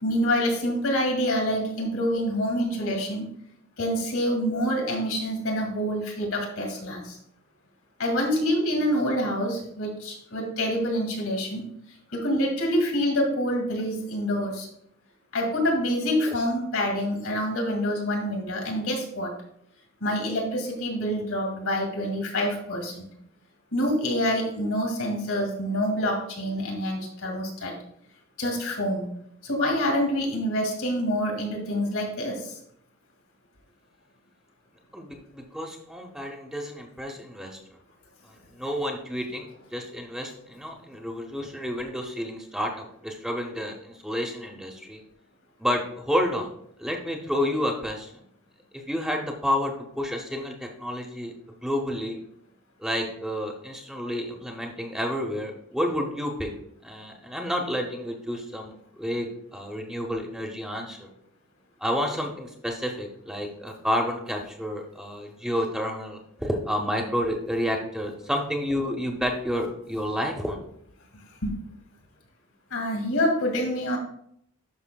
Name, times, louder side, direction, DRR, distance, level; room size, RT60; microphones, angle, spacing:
voice 1, 0.0-3.3 3.8-7.2 8.0-11.6 12.1-14.7 15.3-19.3 20.0-23.1 23.7-27.7 28.4-29.1 29.4-32.6 71.1-71.5 72.7-74.0, equal, 75° left, 2 dB, 2.1 m, -26 dB
voice 2, 34.9-37.6 38.2-45.0 45.6-46.5 46.8-48.2 48.7-51.3 51.6-52.2 52.8-56.5 56.8-61.1 61.8-70.6, equal, 5° right, 2 dB, 0.6 m, -30 dB
11.0 x 5.5 x 2.2 m, 0.71 s
head